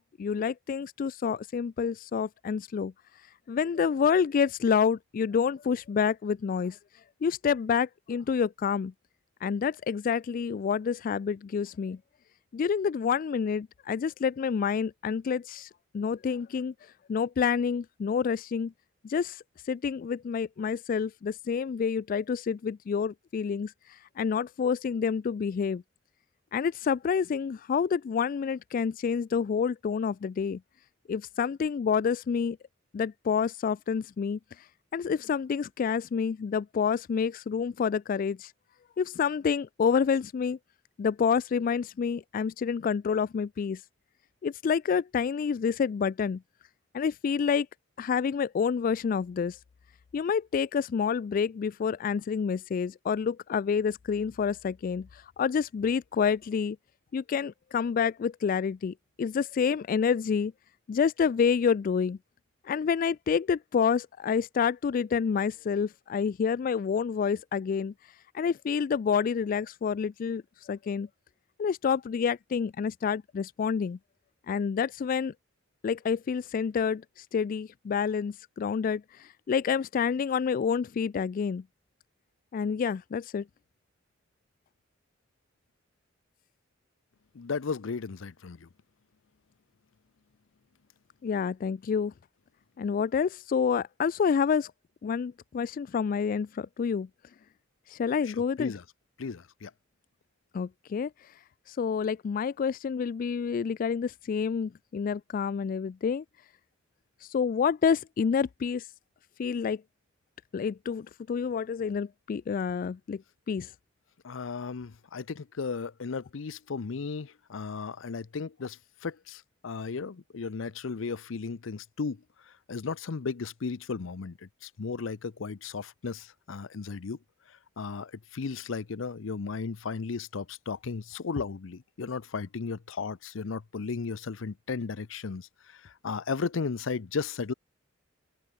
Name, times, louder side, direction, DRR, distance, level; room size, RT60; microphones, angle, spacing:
voice 1, 0.2-2.9 3.5-6.8 7.2-8.9 9.4-12.0 12.5-16.7 17.1-18.7 19.0-23.7 24.2-25.8 26.5-30.6 31.1-32.6 32.9-34.4 34.9-38.5 39.0-40.6 41.0-43.8 44.4-46.4 46.9-47.7 48.0-49.6 50.1-56.8 57.1-60.5 60.9-62.2 62.7-67.9 68.3-71.1 71.6-74.0 74.5-75.3 75.8-81.6 82.5-83.4 91.2-92.1 92.8-94.7 95.0-97.1 97.9-98.7 100.5-101.1 101.7-106.2 107.3-108.9 109.4-109.8 110.5-113.2 113.5-113.7, left 6 dB, 45° left, 0.3 m, -28 dB
voice 2, 87.3-88.7 98.3-98.8 99.2-99.7 114.2-127.2 127.5-137.5, left 5 dB, 85° left, 0.6 m, -35 dB
open air
head